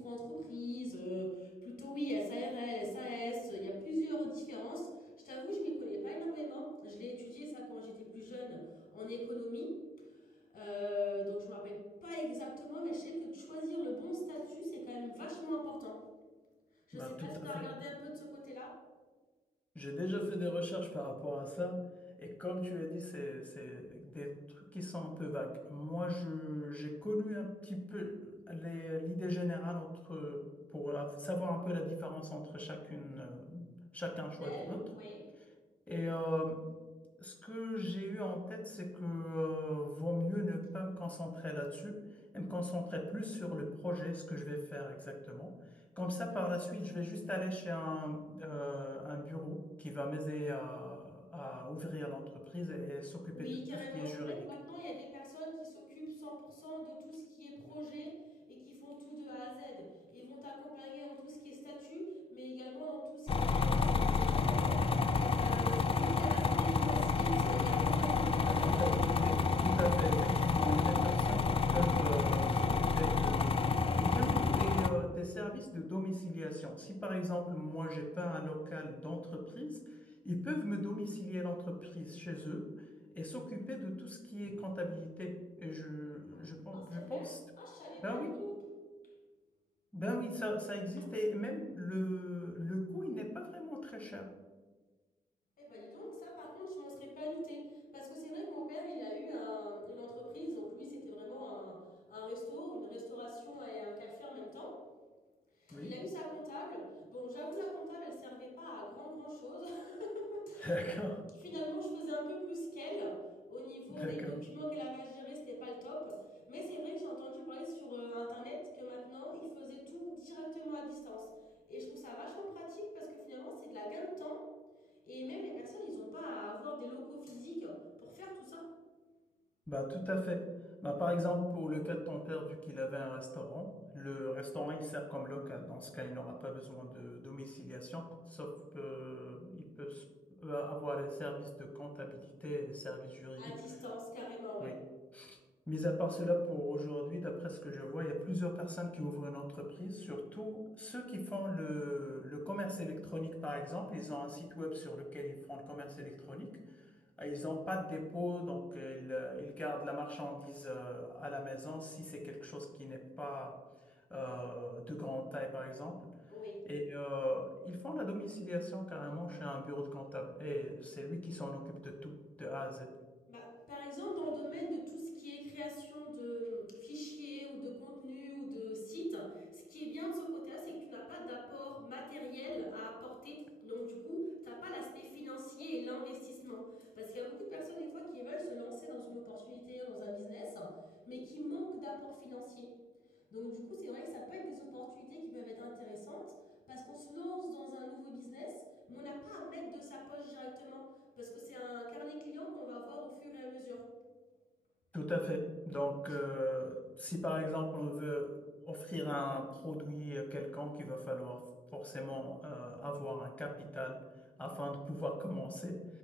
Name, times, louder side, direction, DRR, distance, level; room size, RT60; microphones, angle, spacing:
voice 1, 0.0-16.1 16.9-18.7 34.4-35.4 53.3-68.6 84.5-84.6 86.3-87.3 87.6-88.8 95.6-104.9 105.6-110.9 111.4-124.6 125.0-128.8 143.4-144.8 166.3-166.7 173.3-192.8 193.3-196.4 196.7-204.0, equal, 75° left, 0 dB, 1.8 m, -43 dB
voice 2, 16.9-17.7 19.7-21.8 22.2-24.3 24.5-30.4 30.7-33.7 33.9-34.8 35.9-36.6 37.2-42.0 42.3-45.5 46.0-53.5 53.9-54.4 68.5-73.4 73.9-80.0 80.2-82.7 83.1-87.4 88.0-88.3 89.9-94.3 105.7-105.9 110.6-111.2 113.9-114.4 129.7-130.4 130.8-140.1 140.4-143.5 144.6-144.7 145.1-145.4 145.7-156.5 157.2-163.6 164.1-166.0 166.7-172.9 204.9-208.4 208.6-211.4 211.7-214.0 214.4-215.8, left 1 dB, 10° left, 2 dB, 1.1 m, -39 dB
sound 1, 63.3-74.9, left 4 dB, 40° left, 0.4 m, -30 dB
8.1 x 5.9 x 2.3 m, 1.3 s
cardioid pair, 55°, 15 cm